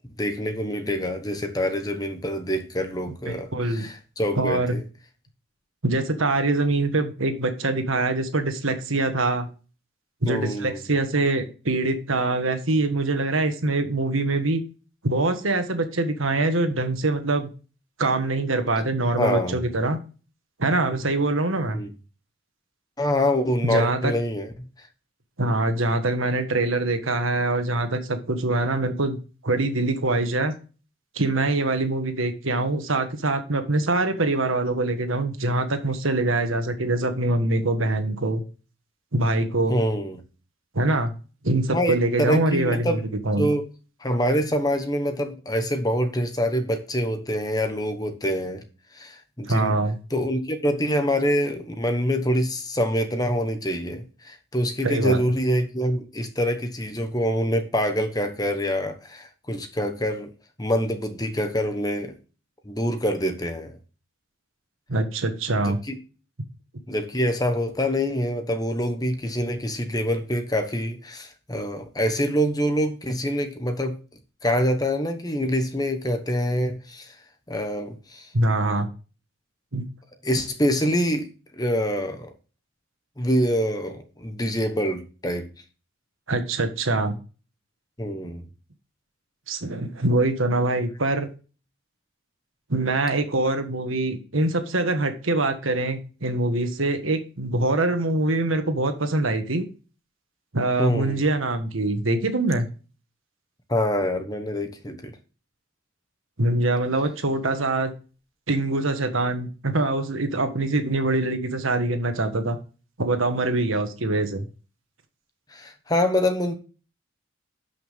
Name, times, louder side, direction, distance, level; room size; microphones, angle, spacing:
voice 1, 0.2-4.8 10.3-10.8 19.2-19.6 20.9-21.0 21.7-21.9 23.0-24.9 39.7-40.2 41.7-43.0 43.4-43.7 44.0-48.6 48.9-49.8 50.1-60.3 60.6-62.1 62.6-63.8 65.6-66.0 66.9-74.0 74.4-77.1 77.5-78.3 80.2-81.3 81.5-82.3 83.2-85.5 88.0-88.4 100.8-101.2 103.7-105.1 115.5-116.6, equal, 20° left, 1.2 m, -25 dB
voice 2, 3.3-3.9 4.3-4.8 5.8-9.5 10.2-14.6 15.0-17.5 18.0-20.0 20.6-21.8 23.6-24.1 25.4-29.2 29.4-30.5 31.1-38.4 39.1-39.8 40.7-41.1 41.4-43.0 43.2-43.5 49.5-50.0 54.8-55.2 64.9-65.8 78.3-78.9 79.7-79.8 86.3-87.2 89.5-91.3 92.7-99.6 100.5-102.7 106.4-107.9 108.5-112.6 113.0-114.5, right 2 dB, 85° right, 1.6 m, -24 dB
12.0 x 5.8 x 3.6 m
head